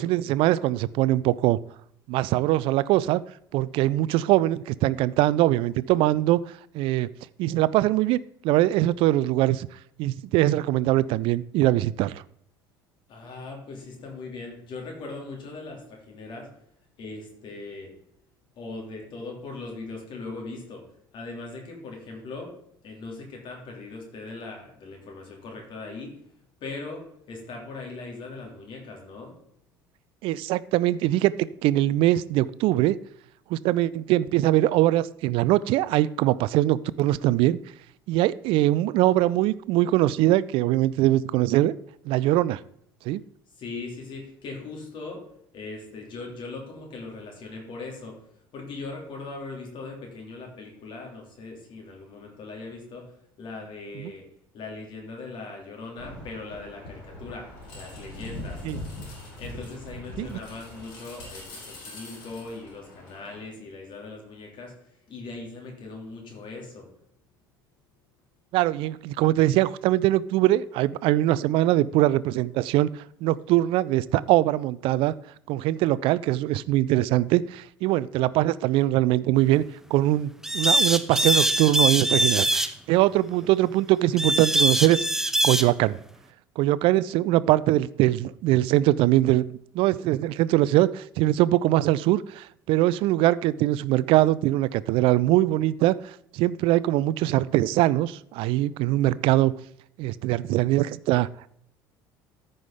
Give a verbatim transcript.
fines de semana es cuando se pone un poco más sabrosa la cosa, porque hay muchos jóvenes que están cantando, obviamente tomando, eh, y se la pasan muy bien. La verdad, eso es todos los lugares, y es recomendable también ir a visitarlo. Ah, pues sí está muy bien. Yo recuerdo mucho de las trajineras, este, o de todo por los videos que luego he visto. Además de que, por ejemplo, eh, no sé qué tan perdido esté de la, de la información correcta de ahí, pero está por ahí la isla de las muñecas, ¿no? Exactamente, fíjate que en el mes de octubre justamente empieza a haber obras en la noche, hay como paseos nocturnos también, y hay eh, una obra muy, muy conocida que obviamente debes conocer, La Llorona, ¿sí? Sí, sí, sí, que justo este, yo, yo lo como que lo relacioné por eso, porque yo recuerdo haber visto de pequeño la película, no sé si en algún momento la haya visto, la Uh-huh. de La leyenda de la Llorona, pero la de la caricatura, las leyendas. Sí, Entonces ahí sí, mencionaban mucho eh, Xochimilco y los canales y la isla de las muñecas, y de ahí se me quedó mucho eso. claro, y, y como te decía, justamente en octubre hay, hay una semana de pura representación nocturna de esta obra montada con gente local, que es, es muy interesante, y bueno, te la pasas también realmente muy bien con un una, una paseo nocturno ahí en nuestra general. Eh, otro punto, otro punto que es importante conocer es Coyoacán. Coyoacán es una parte del, del, del centro también, del, no es el centro de la ciudad, sino está un poco más al sur, pero es un lugar que tiene su mercado, tiene una catedral muy bonita, siempre hay como muchos artesanos ahí en un mercado este, de artesanías que está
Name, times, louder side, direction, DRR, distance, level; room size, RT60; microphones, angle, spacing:
voice 1, 0.0-1.6 2.1-3.2 3.5-6.4 6.7-7.1 7.4-9.7 10.0-12.2 30.2-33.0 33.5-37.6 38.1-41.7 42.1-42.6 43.1-43.2 54.0-54.1 58.6-58.8 60.2-60.4 68.5-72.9 73.2-75.1 75.5-79.6 79.9-85.0 85.4-86.0 86.6-99.5 100.0-101.3, right 15 dB, 50° right, 19 dB, 0.4 m, -22 dB
voice 2, 13.1-16.5 17.0-17.9 18.6-20.8 21.1-22.5 22.8-26.1 26.6-29.3 43.6-45.2 45.5-48.2 48.5-53.1 53.4-54.2 54.5-57.5 57.7-58.6 59.4-66.9, left 3 dB, 45° left, 1 dB, 3.0 m, -39 dB
sound 1, 56.0-63.4, left 1 dB, 65° left, 3.7 m, -41 dB
sound 2, 80.4-82.7 84.2-85.6, right 1 dB, 5° right, 0.7 m, -22 dB
14.0 x 5.2 x 3.8 m, 0.69 s
figure-of-eight pair, 60°, 12 cm